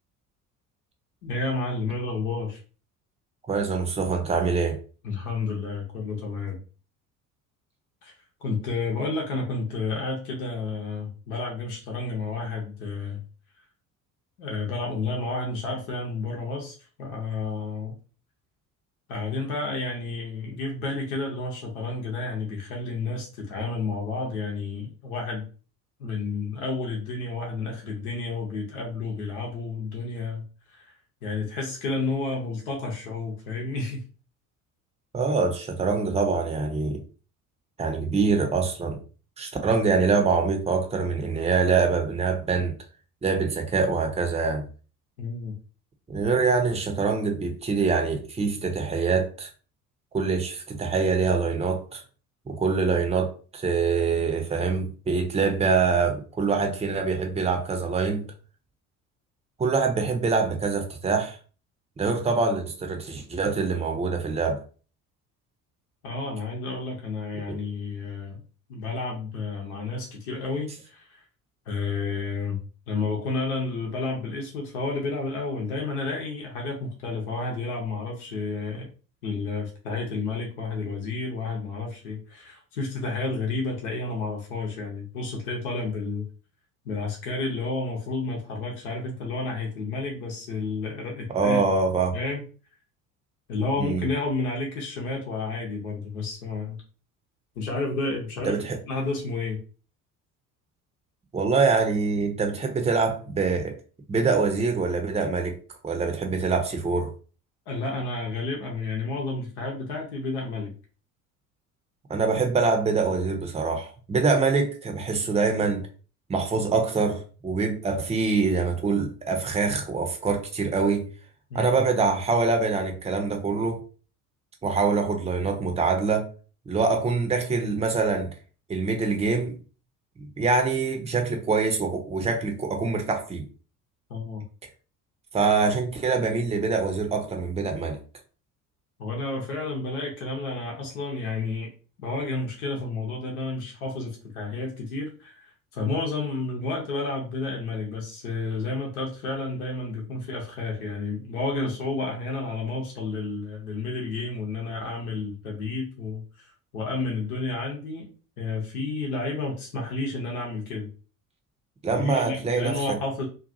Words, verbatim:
ايه يا معلم، ايه الاخبار؟ كويس يا مصطفى، انت عامل ايه؟ الحمد لله كله تمام. كنت بقول لك انا كنت قاعد كده بلعب جيم شطرنج مع واحد، آه، بلعب اونلاين مع واحد مش عارفه يعني من بره مصر. ف- بعدين بقى يعني جه في بالي كده اللي هو الشطرنج ده يعني بيخلي الناس تتعامل مع بعض، يعني واحد من اول الدنيا وواحد من اخر الدنيا وبيتقابلوا وبيلعبوا الدنيا. يعني تحس كده ان هو ملتقى الشعوب، فاهمني؟ اه، الشطرنج طبعا يعني يعني كبير اصلا. الشطرنج يعني لعبة عميقة اكتر من ان هي لعبة بناء بند، لعبة ذكاء وهكذا يعني. غير يعني الشطرنج بيبتدي يعني في افتتاحيات، كل افتتاحية ليها لاينات، وكل لاينات آه، فاهم بيتلعب بيها. كل واحد فينا بيحب يلعب كذا لاين، كل واحد بيحب يلعب بكذا افتتاح. ده غير طبعا الاستراتيجيات اللي موجودة في اللعبة. اه انا عايز اقول لك انا يعني آه، بلعب آه، مع ناس كتير قوي. آه، لما بكون انا اللي بلعب بالاسود فهو اللي بيلعب الاول، دايما الاقي حاجات مختلفة. واحد يلعب معرفش آه، افتتاحية الملك، واحد الوزير، واحد معرفش إيه. في افتتاحيات غريبة تلاقيه انا معرفهاش، يعني بص تلاقيه طالع بال... بالعسكري اللي هو المفروض ما يتحركش، عارف انت اللي هو ناحية الملك بس ال- التاني، اه بقى. فاهم؟ اللي هو ممكن مم. ياخد من عليك الشمات وعادي برضه، بس مش عارف ده، مش انت عارف بتحب الاصطلاح ده اسمه ايه. والله يعني انت بتحب تلعب ب- بدأ وزير ولا بدأ ملك ولا بتحب تلعب سي فور؟ لا انا غالبا يعني معظم الافتتاحات بتاعتي بدأ ملك. انا بحب العب بدأ وزير بصراحة. بدأ ملك بحسه دايما محفوظ اكتر، وبيبقى فيه زي ما تقول افخاخ وافكار كتير قوي. انا مم. ببعد احاول ابعد عن الكلام ده كله، واحاول اخد لاينات متعادلة، اللي هو اكون داخل مثلا الميدل جيم يعني بشكل كويس، وك- وشكل كو- اكون مرتاح فيه. اه فعشان كده بميل لبدأ وزير اكتر من بدأ ملك. هو انا فعلا بلاقي الكلام ده، انا اصلا يعني بواجه مشكله في الموضوع ده ان انا مش حافظ افتتاحيات كتير، فمعظم الوقت بلعب بدأ الملك. بس زي ما انت قلت فعلا دايما بيكون في افخاخ، يعني بواجه صعوبه احيانا على ما اوصل لل... للميدل جيم وان انا اعمل تبييت و... وامن الدنيا عندي. في لعيبه ما بتسمحليش ان انا اعمل كده. ليه؟ لما تلاقي لأن هو نفسك حاطط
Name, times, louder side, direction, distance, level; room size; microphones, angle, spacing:
voice 1, 1.2-2.6 5.0-6.6 8.0-8.1 8.4-13.2 14.4-17.9 19.1-25.5 26.0-30.9 31.2-34.1 45.2-45.5 66.0-68.4 68.7-71.2 71.7-72.6 72.9-78.9 79.2-86.3 86.8-91.6 92.1-92.4 93.5-96.8 97.6-99.6 107.7-110.7 121.5-121.8 134.1-134.4 139.0-141.7 142.0-158.1 158.4-160.9 161.9-163.2, left 3 dB, 75° left, 1.0 m, -31 dB
voice 2, 3.5-4.8 35.1-37.0 37.8-39.0 39.4-42.7 43.2-44.6 46.1-49.5 50.1-52.0 52.5-58.3 59.6-61.4 62.0-64.6 67.5-67.6 91.3-92.2 93.8-94.1 98.4-98.8 101.3-103.7 104.1-105.6 105.8-107.1 112.1-115.9 116.3-121.1 121.5-123.8 124.6-126.3 126.7-128.3 128.7-129.6 130.4-133.4 135.3-138.0 161.8-163.0, right 4 dB, 15° right, 0.7 m, -24 dB
2.7 x 2.5 x 2.6 m
figure-of-eight pair, 60°, 44 cm